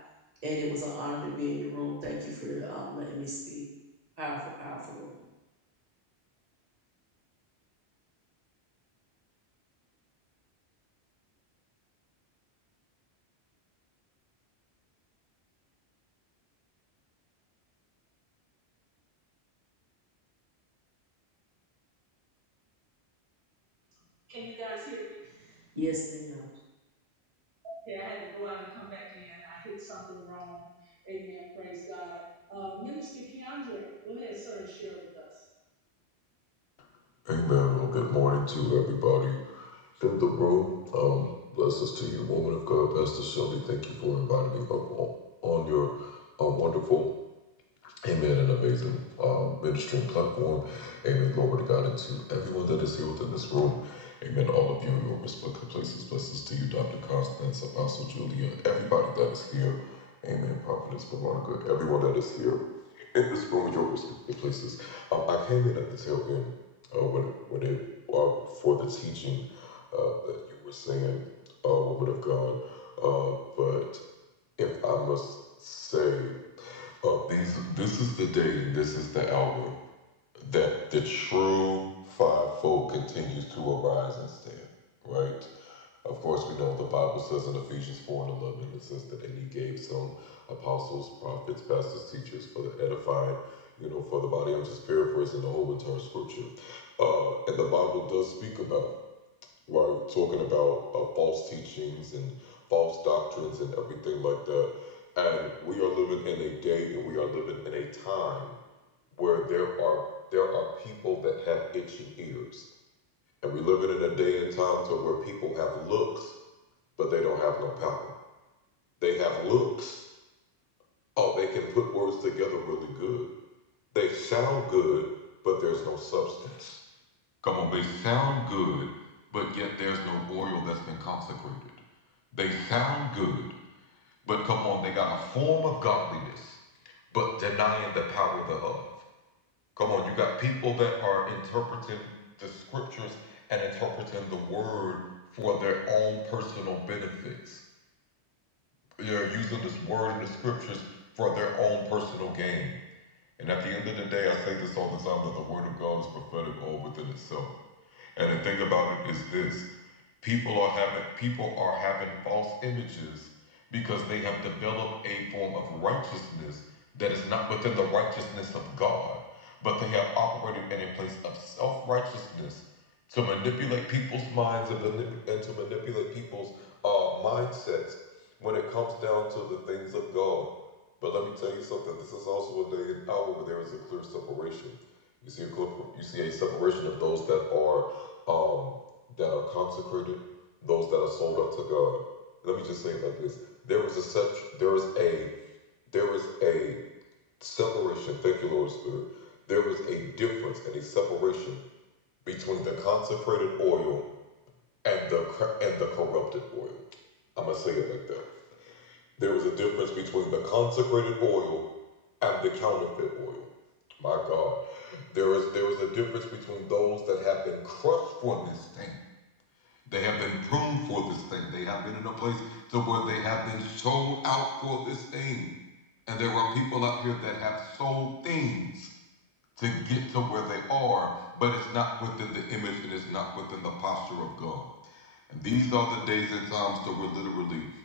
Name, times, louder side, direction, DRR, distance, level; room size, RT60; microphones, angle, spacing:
voice 1, 0.4-3.7 4.2-5.2 25.7-26.5, left 1 dB, 40° right, -4 dB, 0.9 m, -35 dB
voice 2, 24.3-25.2 27.6-32.2 32.5-35.5, right 1 dB, 65° right, -5 dB, 1.1 m, -41 dB
voice 3, 37.3-45.1 45.4-47.1 47.8-62.6 63.0-66.5 66.9-67.8 68.1-71.2 71.6-73.9 74.6-79.7 80.3-84.7 85.0-91.4 91.7-98.9 99.7-108.6 109.2-110.0 110.3-112.6 113.4-116.3 117.0-118.1 119.0-120.0 121.2-123.3 123.9-125.0 125.4-126.8 127.4-128.9 129.3-131.6 132.3-133.5 134.3-136.6 137.1-138.9 139.8-142.1 142.4-145.0 145.3-147.6 149.0-152.8 153.4-157.5 157.9-159.6 160.2-163.3 163.7-166.6 166.9-172.6 173.1-177.8 178.4-180.5 181.0-184.8 185.2-185.7 185.9-188.7 189.2-190.2 190.6-192.0 192.4-193.4 193.6-195.3 195.9-196.8 197.4-201.6 202.3-204.0 204.8-206.8 207.4-208.2 208.6-211.6 212.2-213.5 214.0-219.0 219.9-225.5 226.1-228.9 229.6-237.7, left 6 dB, 70° left, 1 dB, 0.7 m, -29 dB
3.5 x 3.0 x 2.9 m, 1.1 s
omnidirectional pair, 1.1 m